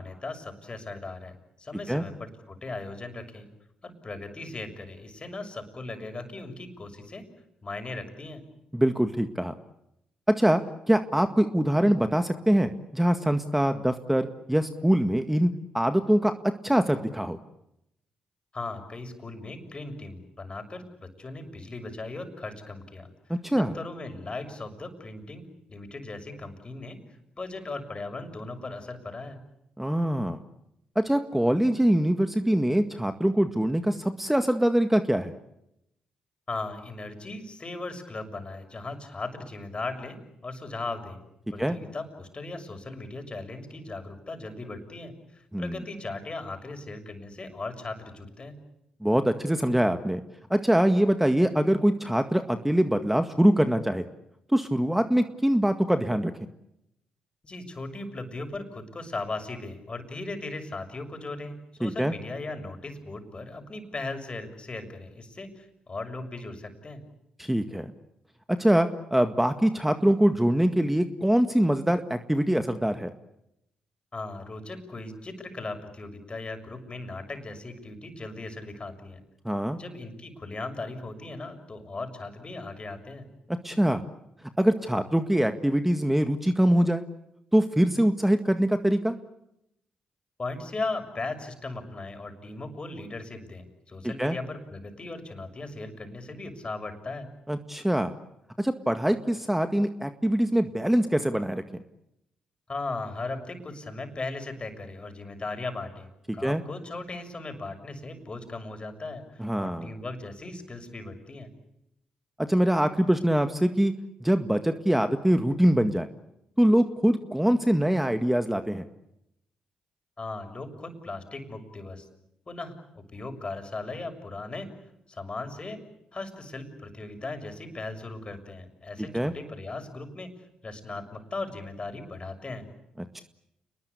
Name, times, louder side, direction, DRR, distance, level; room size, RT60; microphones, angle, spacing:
voice 1, 0.0-3.5 3.8-7.2 7.6-8.4 18.5-25.4 25.7-27.0 27.4-29.4 36.5-41.2 41.5-48.6 57.4-67.0 74.1-79.2 79.8-83.3 90.4-97.3 102.7-111.5 120.2-122.1 122.5-122.7 123.1-124.7 125.1-125.8 126.1-130.3 130.6-132.7, left 3 dB, 35° left, 7 dB, 6.7 m, -38 dB
voice 2, 8.7-9.5 10.3-10.6 10.9-16.3 16.6-17.4 23.3-23.7 29.8-30.4 31.0-35.3 41.6-41.8 45.5-45.8 49.0-50.2 50.5-54.1 54.5-56.3 61.8-62.1 67.4-67.9 68.6-73.1 79.5-79.8 83.6-84.0 84.6-87.0 87.5-89.1 94.0-94.4 97.5-98.1 98.6-101.6 106.3-106.6 109.4-109.9 112.4-113.9 114.2-116.1 116.6-118.9 129.1-129.3 133.0-133.2, right 1 dB, 5° right, 8 dB, 1.9 m, -23 dB
29.5 x 21.0 x 8.4 m, 0.82 s
hypercardioid pair, 45°, 3 cm